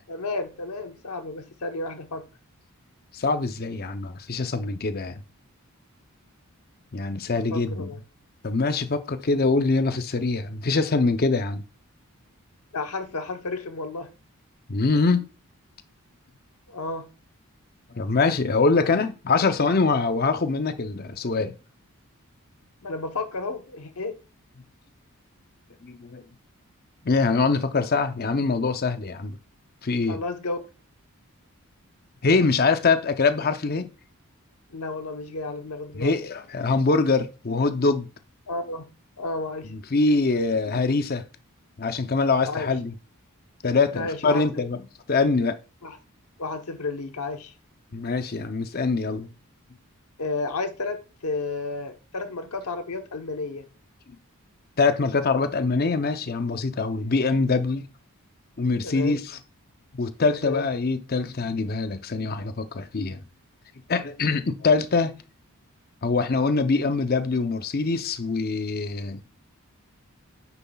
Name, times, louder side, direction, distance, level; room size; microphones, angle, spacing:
voice 1, 0.1-2.3 7.3-8.0 12.7-14.1 16.7-17.1 22.8-24.2 30.1-30.6 34.7-36.1 38.5-38.9 39.2-39.7 42.4-42.7 43.9-44.6 45.8-46.0 46.4-47.5 50.2-53.7 58.8-59.2 60.4-60.7, left 3 dB, 85° left, 1.0 m, -32 dB
voice 2, 3.1-5.2 6.9-7.9 8.4-11.6 14.7-15.3 17.9-21.5 25.8-26.2 27.0-29.4 29.8-30.2 32.2-33.9 35.9-38.1 39.7-41.2 41.8-42.9 43.6-44.8 45.1-45.6 47.9-49.3 54.8-57.8 58.6-59.4 59.9-63.2 63.9-65.1 66.0-69.2, left 3 dB, 45° left, 0.6 m, -24 dB
9.6 x 6.9 x 2.3 m
head